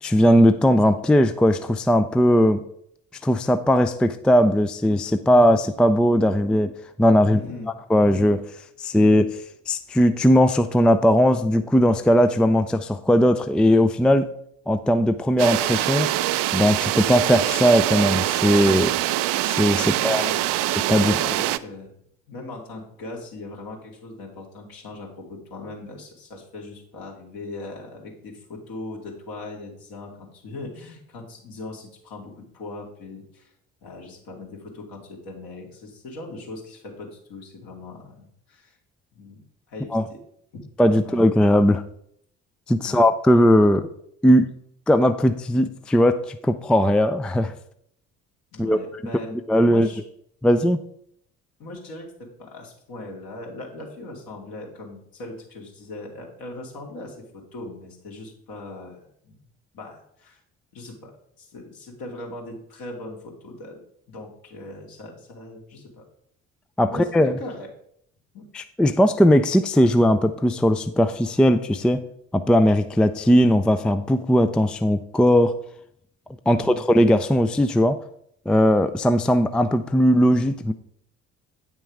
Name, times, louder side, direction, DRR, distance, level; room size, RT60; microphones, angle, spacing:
voice 1, 0.0-2.6 3.2-6.7 7.0-7.4 7.9-8.4 8.8-9.3 9.7-14.3 14.7-16.1 16.5-19.0 19.4-20.2 20.9-21.1 39.9-40.0 40.8-41.8 42.7-43.9 44.2-44.5 44.9-47.5 48.6-48.8 49.3-49.9 50.4-50.8 66.8-67.3 68.5-72.0 72.3-75.6 76.5-78.0 78.5-80.7, equal, ahead, 10 dB, 0.4 m, -18 dB
voice 2, 7.3-7.7 19.9-20.5 21.0-21.9 22.3-33.5 33.8-38.8 39.1-39.4 39.7-40.2 40.5-40.6 40.9-41.2 42.8-43.1 48.5-49.4 49.7-50.0 51.6-59.3 59.7-60.4 60.7-61.1 61.4-63.8 64.1-66.0 66.8-67.7 68.3-68.5 76.5-76.8, left 2 dB, 55° left, 0 dB, 2.6 m, -39 dB
printing room cuba, 15.4-21.6, right 15 dB, 55° right, 0.5 m, -24 dB
9.0 x 6.1 x 4.8 m, 0.69 s
figure-of-eight pair, 45°, 41 cm